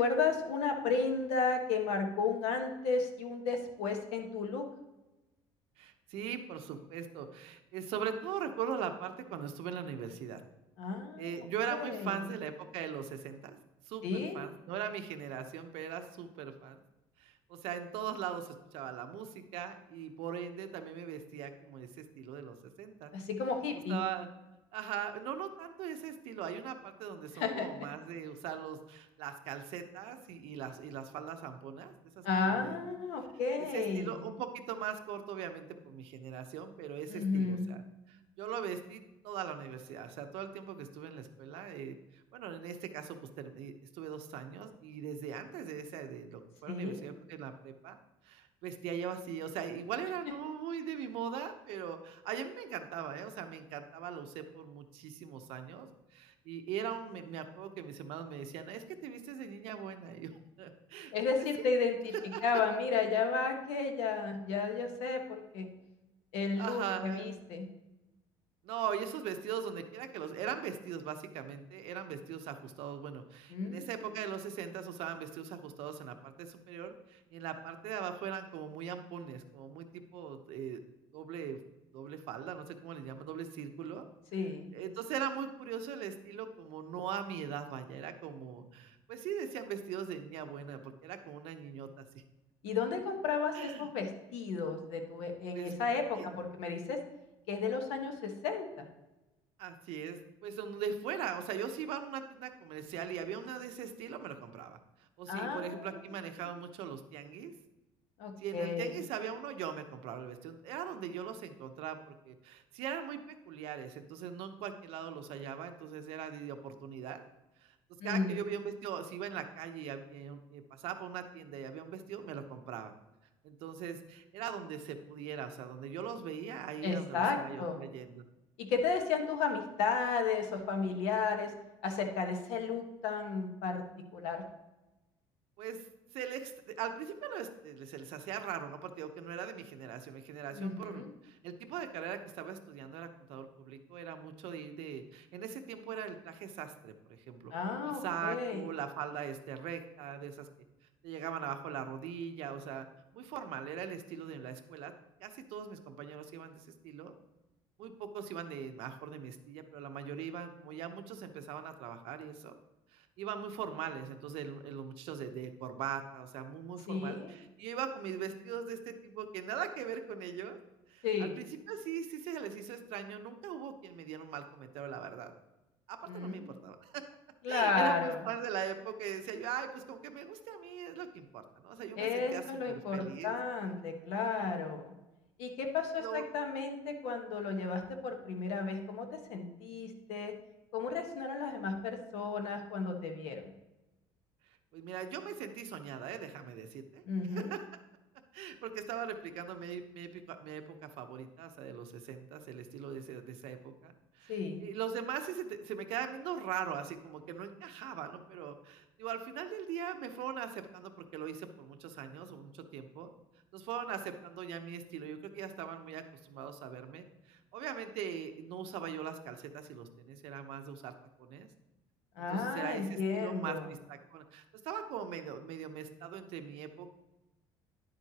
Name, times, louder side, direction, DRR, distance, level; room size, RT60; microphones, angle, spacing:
voice 1, 0.0-4.6 10.8-11.3 11.7-12.2 14.0-14.4 23.1-24.0 27.3-27.9 32.2-34.1 37.1-37.7 46.7-47.1 61.1-62.1 62.4-65.7 66.3-67.7 73.5-73.9 84.3-84.7 92.6-97.0 97.5-98.8 105.3-106.0 108.2-108.9 118.0-118.4 126.8-127.8 128.6-131.5 131.8-133.8 134.1-134.4 140.5-141.1 147.5-148.6 166.9-167.3 171.0-171.4 176.1-176.5 177.4-178.1 182.0-184.9 185.4-190.3 190.7-193.4 197.1-197.5 204.3-204.6 222.2-223.7, left 5 dB, 90° left, 5 dB, 1.3 m, -33 dB
voice 2, 5.8-10.4 11.2-13.6 13.8-16.8 17.2-23.1 23.9-24.3 24.7-32.8 33.6-37.8 38.1-48.0 48.2-60.3 60.6-61.1 61.4-61.7 62.1-62.5 66.6-67.3 68.6-80.8 81.1-81.6 81.9-84.1 84.7-92.2 93.5-93.9 95.5-95.8 96.2-96.4 99.6-104.8 105.2-107.5 108.4-117.2 117.6-117.7 118.0-122.9 123.4-128.2 135.6-135.9 136.1-147.5 147.8-150.5 151.0-152.9 153.1-154.9 155.2-157.1 157.8-162.5 162.9-170.6 170.9-175.3 175.9-177.0 177.5-183.4 186.0-186.2 194.7-197.0 197.3-197.6 198.3-213.1 213.5-220.9 221.2-221.5 222.2-223.6 223.9-226.9, right 8 dB, 70° right, 7 dB, 0.8 m, -41 dB
10.5 x 7.8 x 2.9 m, 1.0 s
cardioid pair, 180°, 10 cm